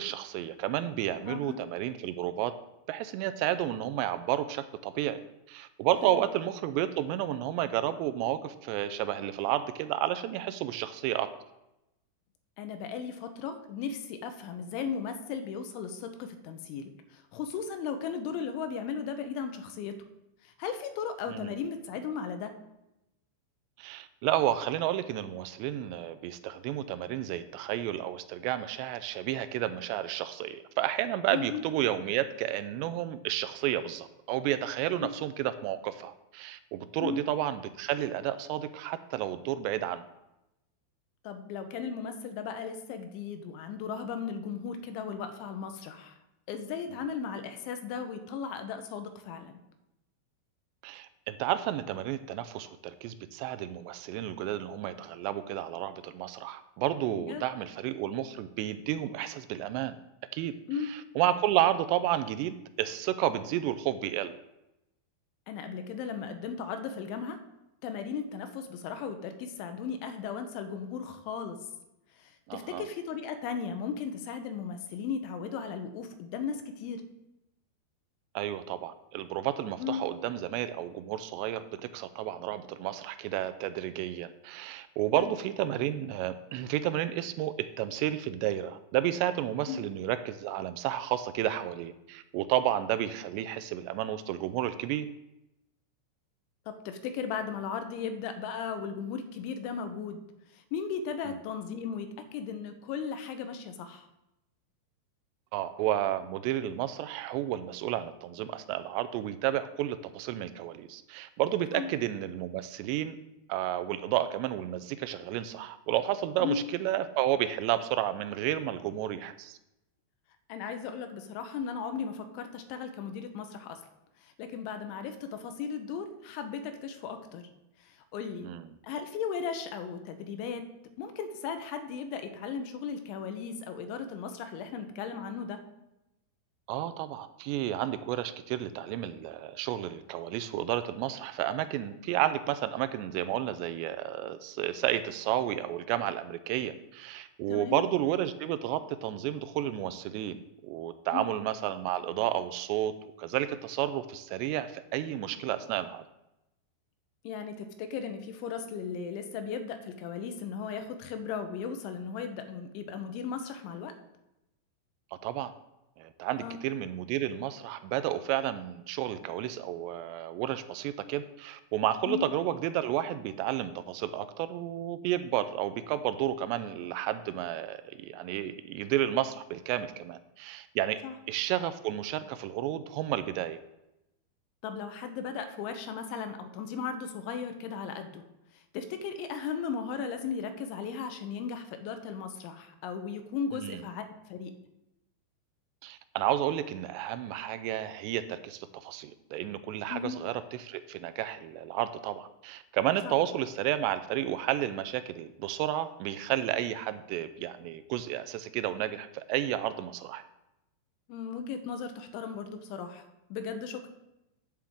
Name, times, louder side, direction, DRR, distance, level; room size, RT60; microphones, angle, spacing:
voice 1, 0.0-2.5 2.9-5.2 5.5-11.3 21.3-21.6 23.8-40.0 50.8-60.0 60.3-60.5 60.8-64.4 72.5-72.8 78.4-95.1 101.3-101.4 105.5-113.2 113.5-119.6 128.4-128.6 136.7-156.0 165.2-165.5 166.0-181.0 181.3-183.6 193.5-193.8 195.8-210.2, right 13 dB, 85° right, 11 dB, 2.6 m, -31 dB
voice 2, 1.3-1.6 6.0-6.2 12.6-20.0 20.4-22.5 31.3-31.7 35.0-35.1 37.0-37.2 41.2-46.2 46.5-49.6 57.1-57.4 60.7-60.9 65.5-67.4 67.8-71.6 72.2-77.0 79.8-80.0 85.1-85.3 89.7-89.8 96.7-100.2 100.5-104.1 111.7-111.9 116.4-116.6 120.5-123.8 124.2-127.4 127.8-128.5 128.8-130.6 131.0-135.6 147.5-147.8 151.1-151.3 157.2-163.9 166.4-166.6 172.1-172.3 181.0-181.2 184.6-188.2 188.5-194.5 199.9-200.2 203.0-203.2 211.1-213.0 213.3-213.9, left 6 dB, 90° left, 7 dB, 3.3 m, -36 dB
13.0 x 7.6 x 3.6 m, 0.89 s
omnidirectional pair, 5.3 m